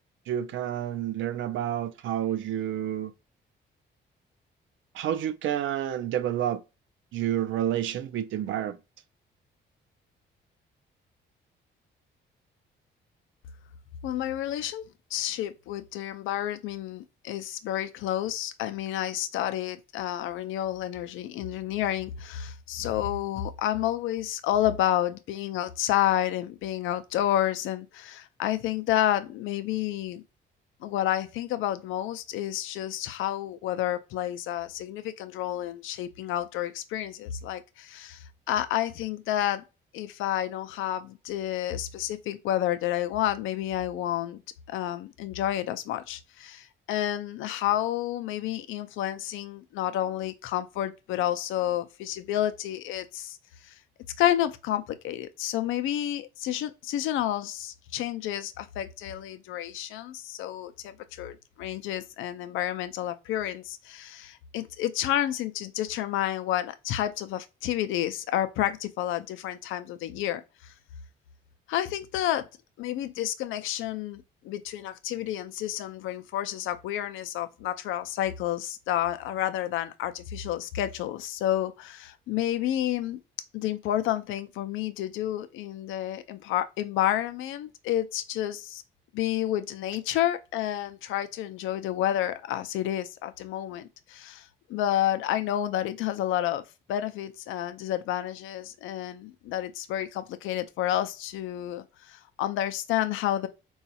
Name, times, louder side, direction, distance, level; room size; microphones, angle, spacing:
voice 1, 0.3-3.1 4.9-6.6 7.1-8.8, right 11 dB, 75° right, 0.5 m, -29 dB
voice 2, 14.0-14.8 15.1-30.2 30.8-39.6 39.9-44.4 44.7-53.4 53.6-53.7 54.2-70.4 71.7-72.5 72.8-83.2 83.5-88.8 89.1-96.6 96.9-103.5, left 12 dB, 85° left, 0.4 m, -30 dB
3.9 x 2.3 x 2.6 m
cardioid pair, 90°, 20 cm